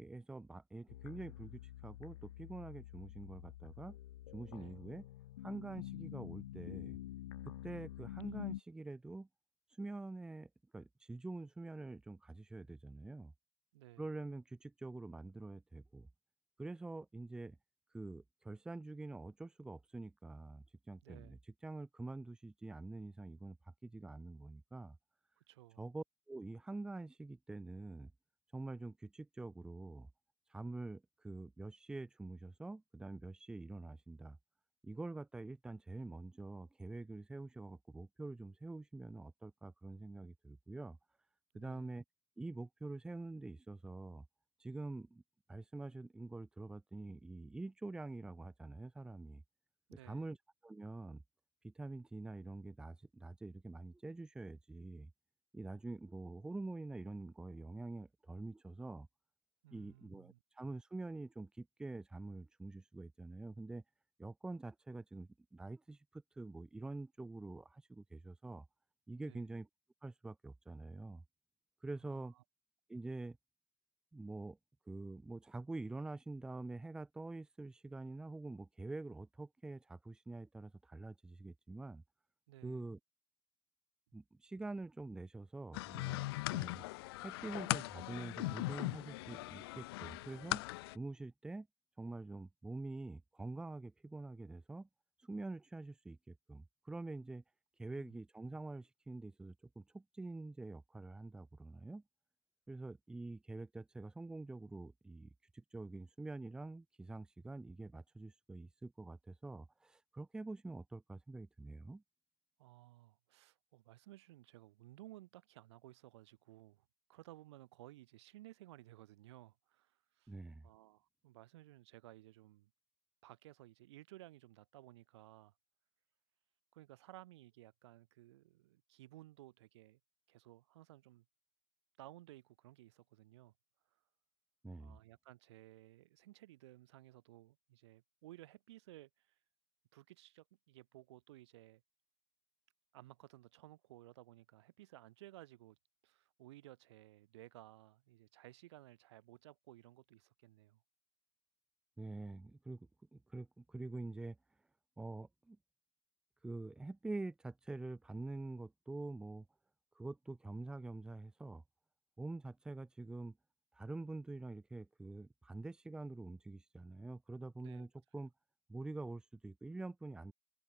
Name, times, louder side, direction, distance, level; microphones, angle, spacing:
voice 1, 0.0-4.0 4.3-5.1 5.4-7.0 7.4-9.3 9.8-13.3 14.0-16.1 16.6-17.6 17.9-25.0 25.8-28.1 28.5-30.1 30.5-34.4 34.8-41.0 41.5-42.0 42.4-44.2 44.6-45.2 45.5-49.4 49.9-50.4 50.6-51.2 51.6-55.1 55.5-59.1 59.7-63.8 64.2-68.7 69.1-69.7 70.0-71.2 71.8-72.3 72.9-73.4 74.1-74.6 74.9-82.0 82.6-83.0 84.1-86.9 87.2-90.6 90.9-91.7 92.0-94.9 95.2-97.4 97.8-102.0 102.7-112.0 120.3-120.7 134.6-135.0 152.0-154.4 155.0-155.6 156.4-159.5 160.0-161.6 162.2-163.4 163.7-168.3 168.7-170.3, right 2 dB, 5° right, 2.0 m, -46 dB
sound 1, 0.9-8.6, left 14 dB, 90° left, 2.2 m, -48 dB
voice 2, 13.7-14.1 21.0-21.4 25.4-25.8 41.5-41.9 49.9-50.2 59.6-60.4 69.3-69.5 72.0-72.4 82.5-82.9 97.9-98.2 112.6-120.3 120.6-122.7 123.2-125.5 126.7-130.0 130.3-131.2 132.0-133.5 134.8-139.4 139.9-141.8 142.9-145.8 146.0-150.8 167.6-167.9, right 16 dB, 65° right, 5.8 m, -58 dB
sound 2, 85.7-91.0, left 20 dB, 50° left, 1.0 m, -40 dB
supercardioid pair, 175°, 16 cm